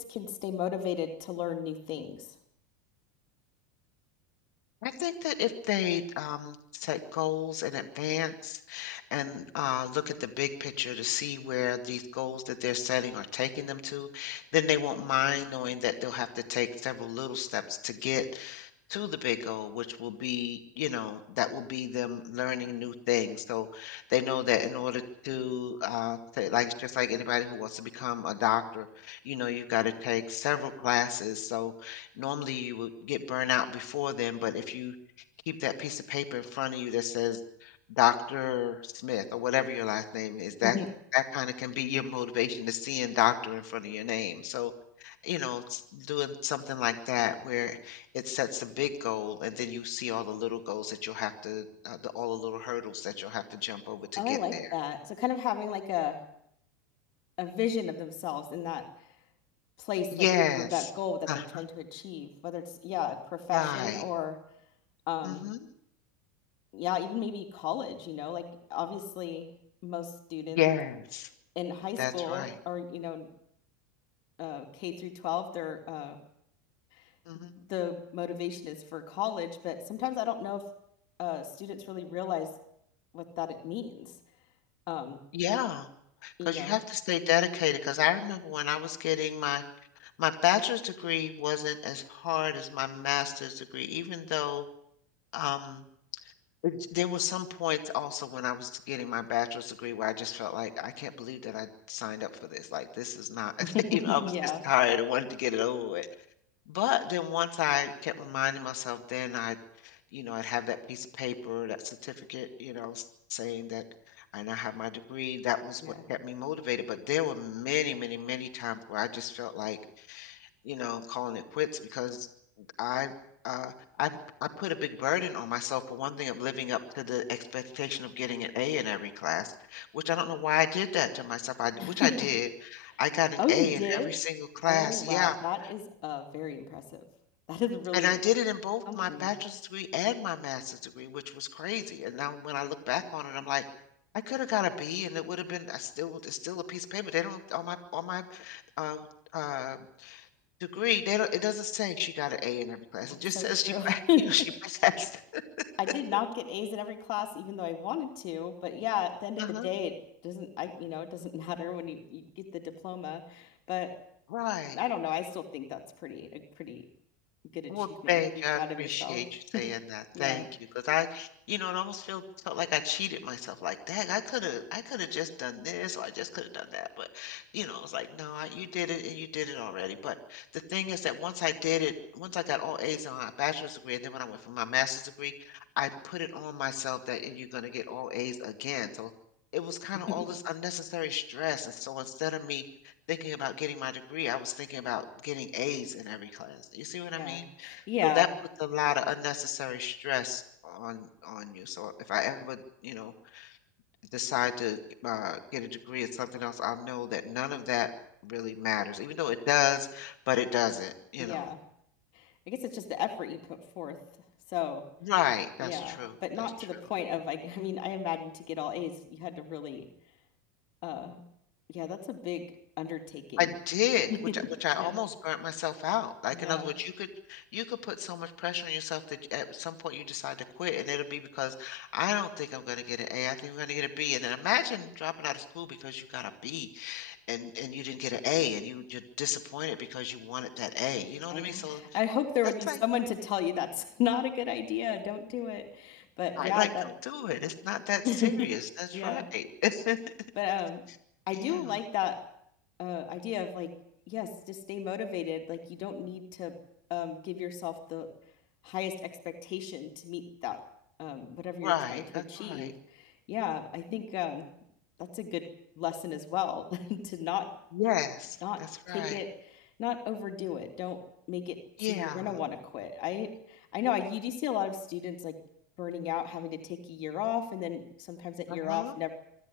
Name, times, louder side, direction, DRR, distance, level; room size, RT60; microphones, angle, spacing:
voice 1, 0.0-2.3 40.6-40.9 54.2-56.2 57.4-58.8 59.8-60.3 60.7-64.4 65.1-65.4 66.7-69.5 69.8-70.6 71.5-73.3 74.4-76.2 77.3-80.6 81.2-82.5 83.1-84.1 84.9-85.2 86.4-86.8 103.6-104.6 115.8-116.1 131.8-132.3 133.4-134.1 134.7-137.0 137.5-138.1 138.9-139.3 153.3-154.2 155.8-160.0 160.2-163.9 164.7-166.8 167.5-167.8 168.6-169.2 169.5-169.6 170.1-170.5 190.1-190.3 197.2-198.3 211.2-211.6 212.2-214.0 214.5-214.8 215.6-219.9 220.8-221.2 221.7-222.5 222.8-223.5 224.1-224.3 224.8-224.9 226.3-226.7 241.3-246.8 248.0-248.5 248.9-249.3 250.4-250.8 251.3-252.2 252.8-253.7 254.1-256.5 256.9-258.1 258.6-260.6 261.0-262.0 262.3-264.5 265.0-265.5 265.8-267.5 268.4-269.3 269.5-271.0 271.3-275.3 275.8-279.1, left 11 dB, 55° left, 5 dB, 2.9 m, -34 dB
voice 2, 4.8-35.0 35.5-40.8 41.1-44.7 45.0-54.7 60.1-60.9 61.3-61.6 63.5-64.0 65.2-65.6 70.6-71.3 72.0-72.5 77.3-77.5 85.3-85.9 86.2-89.6 90.0-94.6 95.3-95.8 96.6-106.1 106.7-109.6 109.8-122.3 122.6-123.1 123.4-135.4 137.9-143.6 144.3-149.1 149.3-150.3 150.6-155.7 156.1-156.2 159.4-159.7 164.3-164.8 167.7-170.4 170.7-189.1 189.5-198.3 198.6-203.6 204.1-207.9 208.2-211.5 215.0-216.1 216.7-216.8 223.4-242.0 242.4-242.8 246.4-250.0 251.3-251.7 261.6-262.7 263.9-264.0 267.7-269.2 271.8-272.3 278.5-279.0, left 13 dB, 70° left, 6 dB, 2.1 m, -32 dB
25.0 x 13.0 x 10.0 m, 0.71 s
hypercardioid pair, 95°, 10 cm